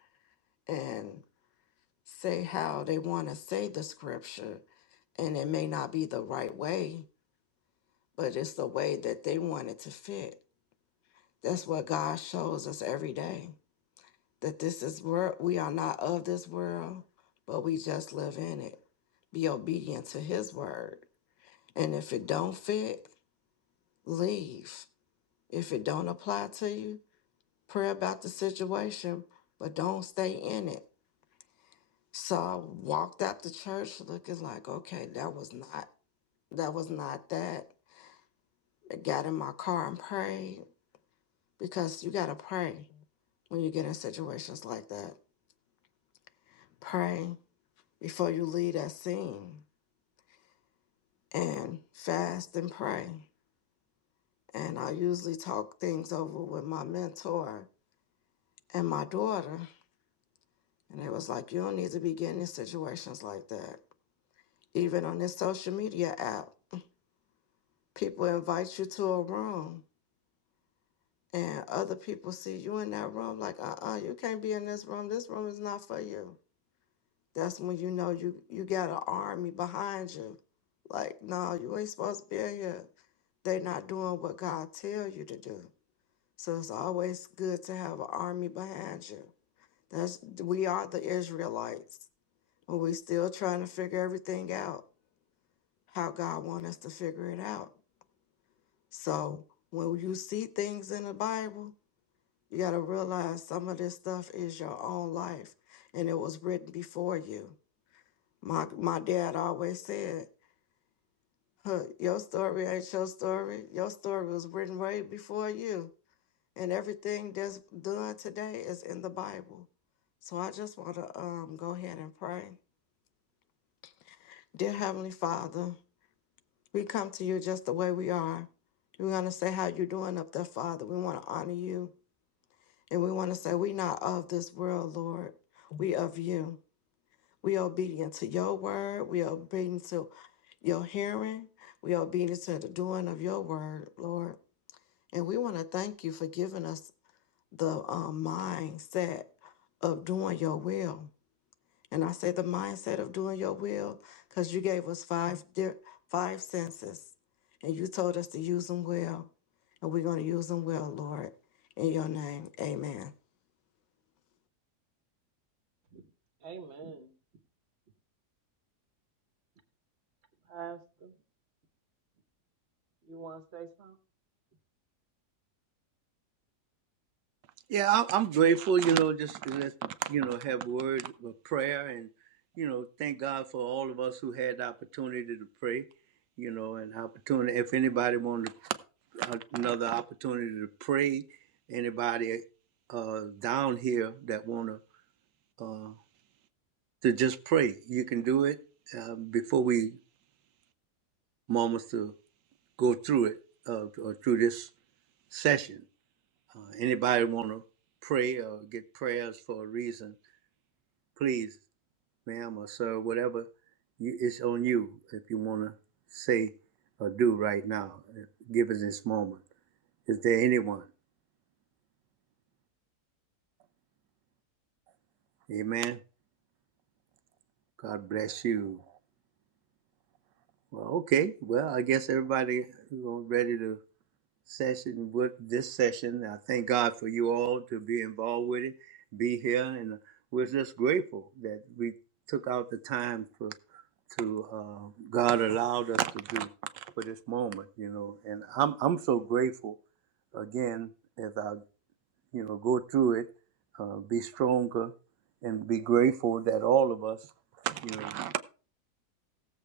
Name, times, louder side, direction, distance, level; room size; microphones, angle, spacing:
voice 1, 0.7-1.2 2.1-4.6 5.2-7.1 8.2-10.4 11.4-13.6 14.4-17.0 17.5-18.8 19.3-21.0 21.8-23.0 24.0-24.9 25.5-27.0 27.7-29.2 29.6-30.8 32.1-35.9 36.5-37.6 37.9-38.2 38.9-40.7 41.6-43.0 43.5-45.1 46.5-47.4 48.0-49.6 51.3-53.2 54.5-57.7 58.7-59.8 60.9-63.8 64.7-66.8 68.0-69.8 71.3-76.4 77.3-80.4 80.9-82.9 83.4-85.7 86.4-89.3 89.9-91.8 92.7-94.8 95.9-97.7 98.9-99.4 99.7-101.7 102.5-107.5 108.4-110.3 111.6-115.9 116.6-119.7 120.2-122.6 123.8-125.8 126.7-128.5 129.0-131.9 132.9-136.6 137.4-140.3 140.6-144.4 145.1-146.8 147.6-149.5 149.8-151.1 151.9-157.0 157.6-159.3 159.8-161.3 161.8-163.1, left 11 dB, 90° left, 1.4 m, -34 dB
voice 2, 166.4-167.1 170.5-171.1 173.1-174.0, right 6 dB, 45° right, 1.2 m, -44 dB
voice 3, 177.7-182.1 182.6-185.8 186.4-188.8 189.1-191.2 191.7-192.4 192.9-194.8 195.6-196.0 197.0-198.6 198.9-200.0 201.5-202.1 202.8-203.4 203.7-204.7 205.3-205.8 206.5-207.6 208.0-210.1 211.2-211.5 212.3-213.5 214.0-215.7 216.1-216.5 217.0-219.4 220.1-220.8 225.5-226.0 227.8-228.8 230.7-233.8 234.5-240.0 240.3-241.9 242.3-243.5 244.2-246.5 246.7-249.8 250.3-250.9 251.2-251.6 252.3-253.3 253.7-254.9 255.4-257.2 257.6-258.4, right 8 dB, 85° right, 1.3 m, -30 dB
17.5 x 7.4 x 3.3 m
omnidirectional pair, 1.8 m